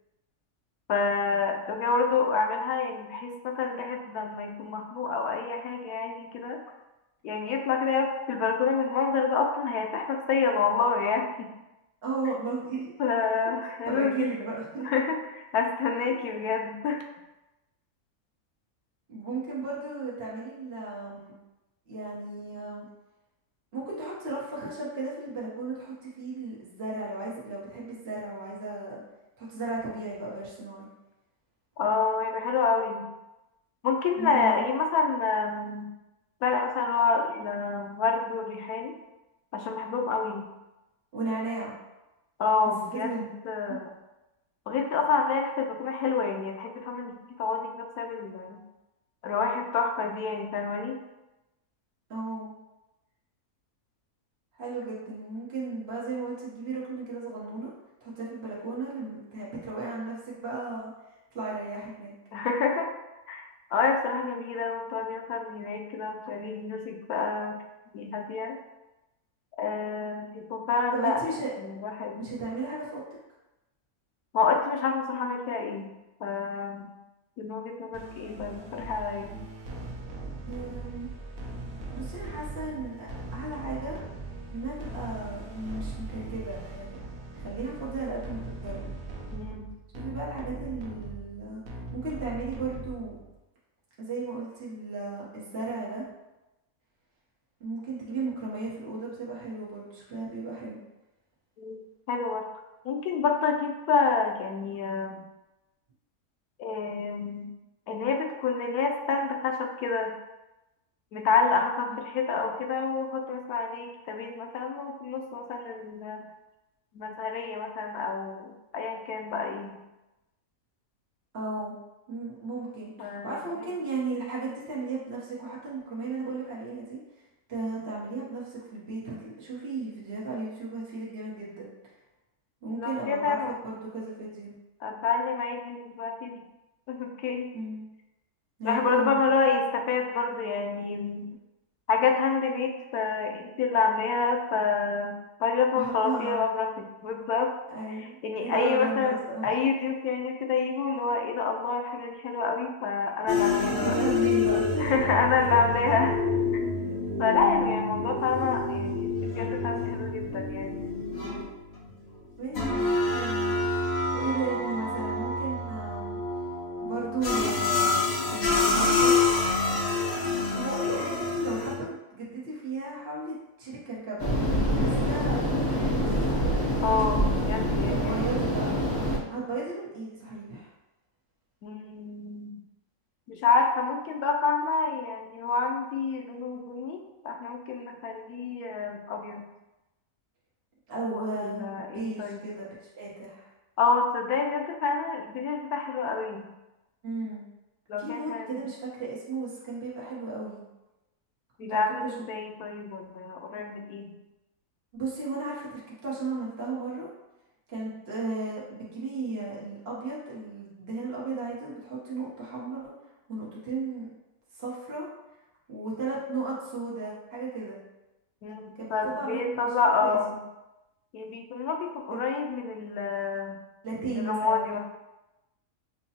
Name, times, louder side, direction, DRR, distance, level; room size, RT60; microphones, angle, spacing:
voice 1, 0.9-6.6 7.2-11.5 13.0-14.5 14.8-17.0 31.8-33.1 33.8-35.9 36.4-38.9 39.5-40.5 42.4-43.9 44.7-48.6 49.2-51.0 62.3-62.9 63.3-67.6 67.9-68.6 69.6-71.2 71.6-72.3 74.3-75.9 76.2-76.9 77.4-79.4 89.3-89.7 101.6-101.8 102.1-102.5 102.8-105.2 106.6-107.5 107.9-110.1 111.1-116.2 116.9-119.8 123.0-123.7 132.8-133.6 134.8-136.4 136.9-137.5 138.6-141.3 141.9-145.1 145.4-147.5 148.2-149.2 149.4-154.0 154.8-156.2 156.5-156.6 157.2-158.9 159.2-160.9 176.8-178.2 181.6-182.5 183.3-189.4 191.1-192.4 193.8-196.5 197.9-198.6 201.6-204.1 218.4-220.4 221.1-223.6 224.0-224.8, left 5 dB, 90° left, 3 dB, 1.1 m, -28 dB
voice 2, 12.0-12.9 13.6-14.9 19.1-21.3 21.9-22.9 23.7-29.0 29.4-30.9 34.2-34.6 41.1-41.7 42.9-43.3 43.7-43.8 52.1-52.5 54.6-57.7 58.0-60.9 61.3-62.1 70.9-71.5 72.2-73.0 80.4-81.1 81.9-84.0 84.5-87.0 87.3-88.9 90.0-91.6 91.9-93.2 94.0-96.0 97.6-100.8 121.3-121.7 122.1-127.0 127.5-131.7 132.6-134.5 137.5-137.8 138.6-139.2 145.7-146.5 147.7-149.5 153.7-155.0 155.4-155.5 162.4-163.6 164.1-166.2 166.8-169.3 170.5-174.3 174.7-176.1 177.8-178.9 179.3-180.7 190.9-193.5 197.0-197.4 198.0-200.6 201.6-202.1 204.9-207.1 207.7-212.9 213.3-214.1 214.5-215.1 215.7-217.8 218.8-219.7 220.0-220.2 222.1-222.2 223.8-224.8, right 3 dB, 50° right, -6 dB, 1.2 m, -35 dB
sound 1, 77.9-93.4, right 2 dB, 80° right, 1.1 m, -40 dB
sound 2, 153.3-171.7, left 3 dB, 55° left, 0.9 m, -27 dB
sound 3, 174.2-179.2, equal, 20° left, 0.8 m, -26 dB
5.7 x 2.2 x 2.8 m, 0.99 s
omnidirectional pair, 1.5 m